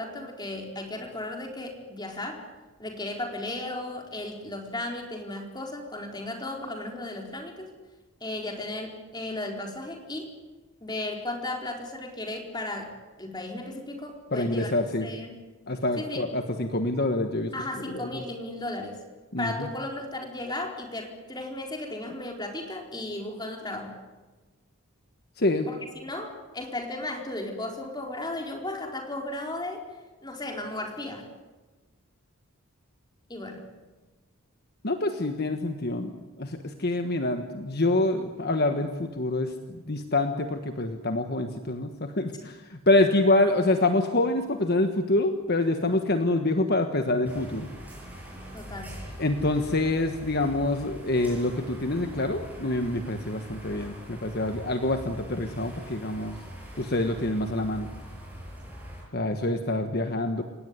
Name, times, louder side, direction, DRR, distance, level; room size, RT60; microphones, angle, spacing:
voice 1, 0.0-2.4 2.8-7.7 8.2-10.3 10.8-12.9 13.2-14.7 15.0-15.4 16.0-16.3 17.5-19.0 19.4-23.9 25.7-29.8 30.2-31.3 33.3-33.6 48.5-49.0, left 2 dB, 20° left, 2 dB, 4.2 m, -35 dB
voice 2, 14.3-15.1 15.7-17.5 17.9-18.0 19.3-19.5 25.4-25.7 34.8-36.1 36.4-39.5 39.9-47.7 49.2-56.4 56.8-57.9 59.1-60.4, left 2 dB, 45° left, 7 dB, 1.4 m, -26 dB
sound 1, 47.2-59.0, equal, 5° right, 6.7 m, -43 dB
29.5 x 17.5 x 9.6 m, 1.3 s
head